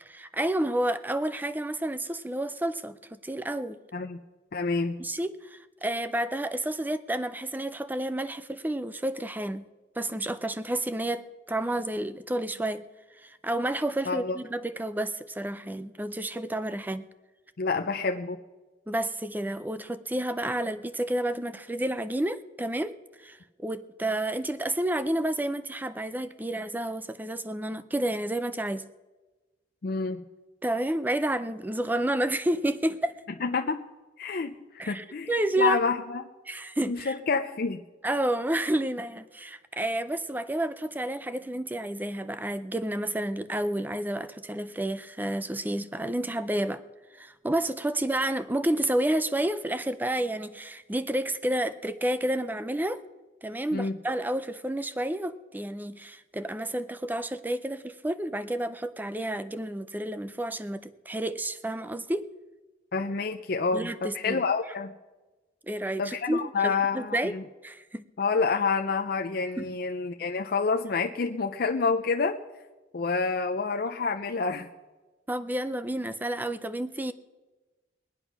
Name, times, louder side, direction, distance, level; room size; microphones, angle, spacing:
voice 1, 0.0-3.0 3.2-3.8 5.0-9.7 10.0-12.8 13.2-17.0 18.9-28.8 30.6-33.1 34.8-35.8 36.5-37.1 38.0-46.8 47.1-53.0 53.4-62.3 63.7-64.4 65.7-67.3 67.6-68.0 69.6-69.7 75.3-77.1, right 1 dB, 10° right, 0.5 m, -30 dB
voice 2, 4.5-5.0 14.1-14.4 17.6-18.4 29.8-30.2 33.4-33.9 34.2-34.5 34.8-36.2 36.9-37.8 53.7-54.0 62.9-64.9 66.0-67.4 68.2-72.4 72.9-74.7, left 4 dB, 50° left, 0.5 m, -28 dB
21.5 x 9.0 x 6.0 m
head